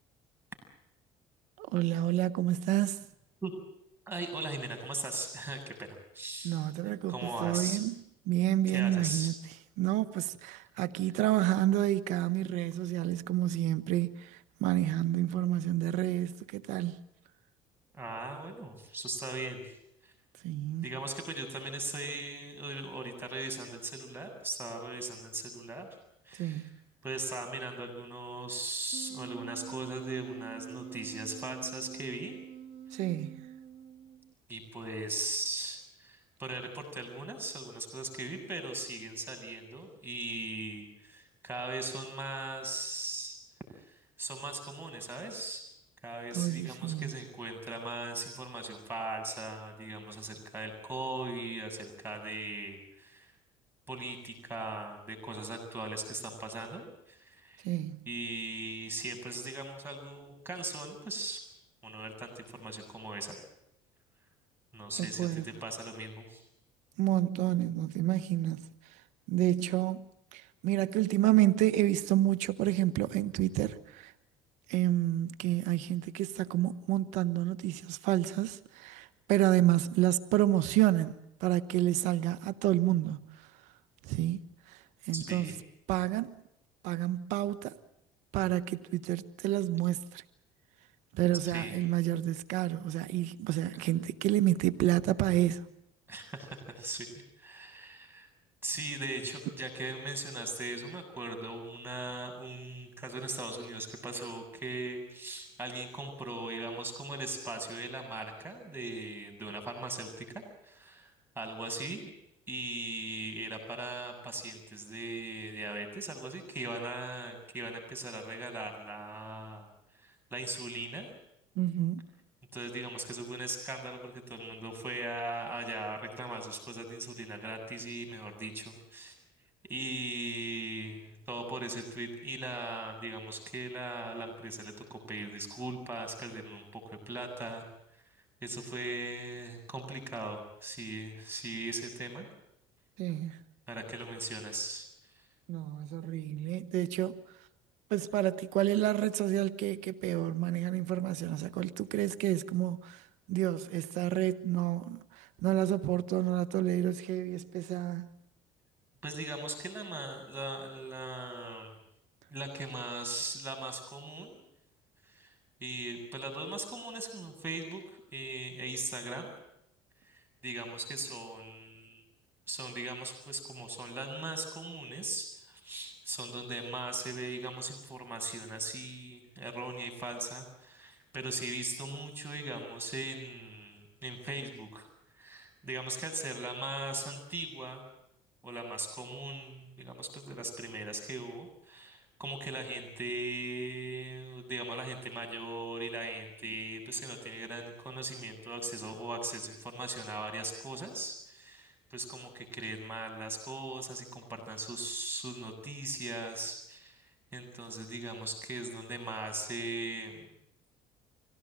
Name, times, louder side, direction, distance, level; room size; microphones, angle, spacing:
voice 1, 1.6-3.0 6.4-8.0 8.2-9.3 9.8-17.0 20.4-20.8 26.3-26.8 32.9-33.4 46.3-47.2 57.6-58.1 65.0-65.5 67.0-68.7 69.3-74.1 74.7-81.1 81.4-83.2 84.0-84.4 84.7-85.5 85.9-86.3 86.8-87.7 88.3-90.2 91.1-95.7 121.5-122.0 143.0-143.4 145.5-147.2 147.9-158.1, right 14 dB, 75° right, 1.3 m, -29 dB
voice 2, 4.1-6.7 7.1-7.8 8.7-9.3 17.9-19.8 20.0-20.1 20.8-25.9 26.2-26.7 27.0-32.4 34.5-43.4 43.7-45.7 46.0-53.3 53.9-57.7 58.1-61.4 61.8-63.4 64.7-66.5 85.1-85.6 91.5-91.7 96.1-97.1 97.4-98.3 98.6-112.1 112.5-119.7 120.0-121.1 122.5-129.2 129.7-137.6 138.4-142.3 143.7-144.9 145.1-145.3 159.0-161.8 162.3-164.4 165.0-165.3 165.6-169.3 170.0-172.0 172.5-184.9 185.1-187.8 188.4-207.0 207.3-210.3, right 2 dB, 15° right, 7.5 m, -39 dB
Wind instrument woodwind instrument, 28.9-34.3, right 9 dB, 50° right, 1.4 m, -45 dB
25.5 x 17.5 x 9.0 m
supercardioid pair, 85°, 12 cm